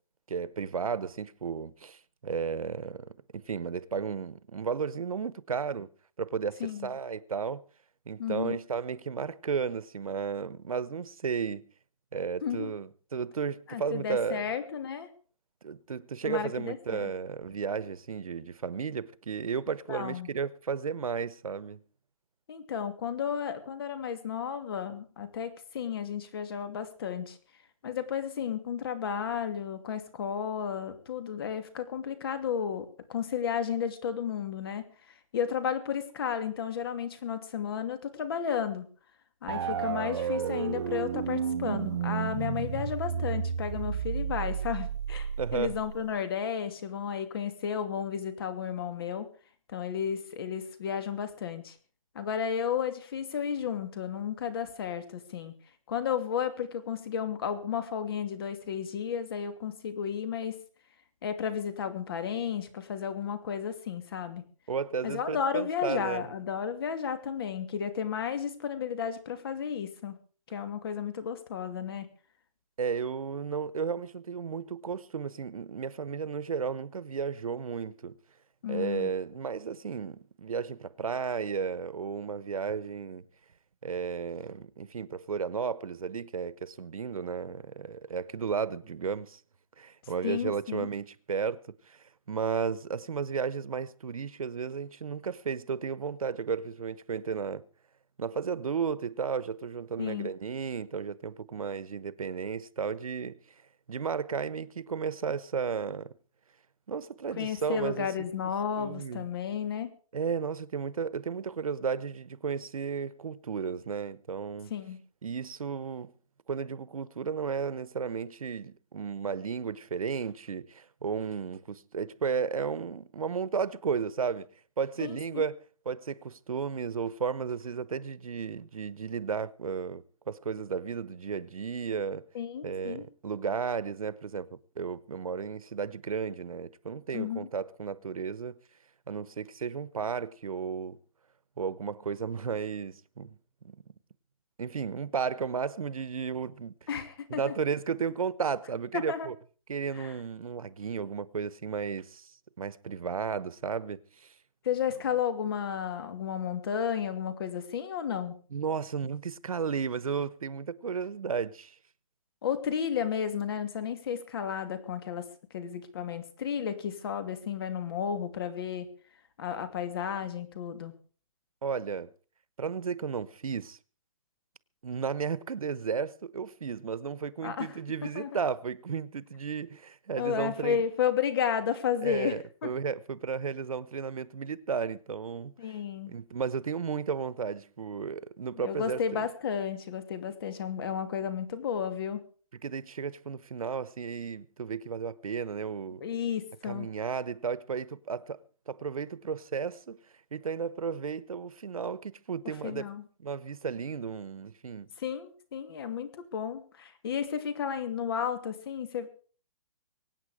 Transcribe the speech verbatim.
que é privado, assim, tipo, é, enfim, mas daí tu paga um, um valorzinho não muito caro pra poder Sim. acessar e tal. Então a gente Uhum. tava meio que marcando, assim, mas, mas não sei. É, Uhum. tu, tu, tu, tu Ah, faz se der muita. certo, né? Tu, tu- tu chega a Tomara fazer que dê muita certo. viagem, assim, de, de família? Porque eu, particularmente, Então, queria fazer mais, sabe? então, quando, eu- quando eu era mais nova, até que sim, a gente viajava bastante. Mas depois, assim, com o trabalho, com a escola, tudo, é, fica complicado conciliar a agenda de todo mundo, né? E eu trabalho por escala, então geralmente final de semana eu tô trabalhando. Aí fica mais difícil ainda para eu estar participando. A minha mãe viaja bastante, pega meu filho e vai, sabe? Eles Aham. vão para o Nordeste, vão aí conhecer ou vão visitar algum irmão meu. Então eles, eles viajam bastante. Agora eu é difícil eu ir junto, nunca dá certo assim. Quando eu vou é porque eu consegui um- alguma folguinha de dois, três dias, aí eu consigo ir, mas é para visitar algum parente, para fazer alguma coisa assim, sabe? Ou até às Mas eu vezes pra adoro descansar, viajar, né? adoro viajar também. Queria ter mais disponibilidade para fazer isso, que é uma coisa muito gostosa, né? É, eu não, eu realmente não tenho muito costume, assim, minha família no geral nunca viajou muito. Hum, É, mas assim, viagem pra praia ou uma viagem, é, enfim, pra Florianópolis ali, que é, que é subindo, né? É, é aqui do lado, digamos. É uma viagem sim, sim. relativamente perto. Mas, assim, umas viagens mais turísticas, às vezes a gente nunca fez. Então eu tenho vontade agora, principalmente que eu entrei na, na fase adulta e tal, já tô juntando minha Sim. graninha, então já tenho um pouco mais de independência e tal, de, de marcar e meio que começar essa, não essa tradição, Conhecer mas esse lugares novos costume. também, né? É, nossa, eu tenho muita, eu tenho muita curiosidade de, de conhecer culturas, né? Então, Sim. e isso, quando eu digo cultura, não é necessariamente uma língua diferente, ou um, cos- é tipo, é, é um, uma montada de coisas, sabe? Pode ser Sim, língua, sim. pode ser costumes, ou formas, às vezes, até de, de, de, de lidar, ah, com as coisas da vida, do dia a dia, Sim, é, sim. lugares, né? Por exemplo, eu, eu moro em cidade grande, né? Tipo, eu não tenho Uhum. contato com natureza, a não ser que seja um parque ou, ou alguma coisa mais. Tipo, enfim, um parque é o máximo de, de ur- natureza que eu tenho contato, sabe? Eu queria, pô, queria num, num laguinho, alguma coisa assim mais, mais privado, sabe? Você já escalou alguma, alguma montanha, alguma coisa assim ou não? Nossa, eu nunca escalei, mas eu tenho muita curiosidade. Ou trilha mesmo, né? Não precisa nem ser escalada com aquelas, aqueles equipamentos. Trilha que sobe assim, vai no morro para ver a, a paisagem, tudo. Olha, pra não dizer que eu não fiz, na minha época do exército eu fiz, mas não foi com o intuito Ah, de visitar, foi com o intuito de realizar um é, treino. foi, foi obrigado a É, fazer. foi, re- foi para realizar um treinamento militar, então. Sim. Mas eu tenho muita vontade, tipo, no Eu próprio gostei exército. bastante, gostei bastante. É, um- é uma coisa muito boa, viu? Porque daí tu chega, tipo, no final, assim, aí tu vê que valeu a pena, né? O, a Isso. caminhada e tal, tipo, aí tu, a- tu, tu aproveita o processo e tu ainda aproveita o final, que, tipo, O tem uma, deve- final. uma vista linda, um, enfim. Sim, sim, é muito bom. E aí você fica lá em- no alto, assim, você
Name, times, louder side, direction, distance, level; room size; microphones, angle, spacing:
voice 1, 0.3-5.9 6.2-7.6 8.1-11.6 12.1-14.5 15.6-21.8 45.4-45.7 64.7-66.3 72.8-78.2 78.7-83.2 83.8-89.4 89.8-97.6 98.2-103.4 103.9-106.1 106.9-108.1 108.8-109.3 110.1-114.7 115.2-116.1 116.5-124.5 124.8-125.6 125.8-132.3 132.6-138.5 139.1-141.0 141.6-143.4 143.6-143.7 144.6-146.7 147.3-149.3 149.7-154.3 158.5-161.8 171.6-172.1 172.6-173.8 174.8-180.8 182.0-185.7 186.1-189.3 192.6-196.0 196.6-198.4 198.7-200.0 200.3-202.9 203.2-204.9, right 6 dB, 90° right, 1.1 m, -34 dB
voice 2, 8.2-8.6 12.4-12.7 13.7-15.1 16.2-17.1 19.9-20.3 22.5-27.4 27.8-38.9 39.4-49.3 49.7-51.8 52.1-55.5 55.9-60.6 61.2-64.4 65.0-70.2 70.5-72.1 78.6-79.1 90.2-90.9 100.0-100.3 107.4-109.9 114.7-115.0 125.0-125.5 132.3-133.1 137.1-137.5 146.9-147.5 148.9-149.3 149.9-150.1 154.6-158.3 162.4-165.3 165.5-168.9 169.4-170.9 177.4-177.7 178.1-178.3 180.2-182.4 182.6-182.7 185.6-186.1 188.6-192.2 196.0-196.9 202.6-203.0 205.0-209.1, left 8 dB, 45° left, 2.6 m, -33 dB
sound 1, 39.5-46.1, right 7 dB, 50° right, 1.0 m, -32 dB
24.0 x 9.4 x 5.0 m
hypercardioid pair, 165°, 18 cm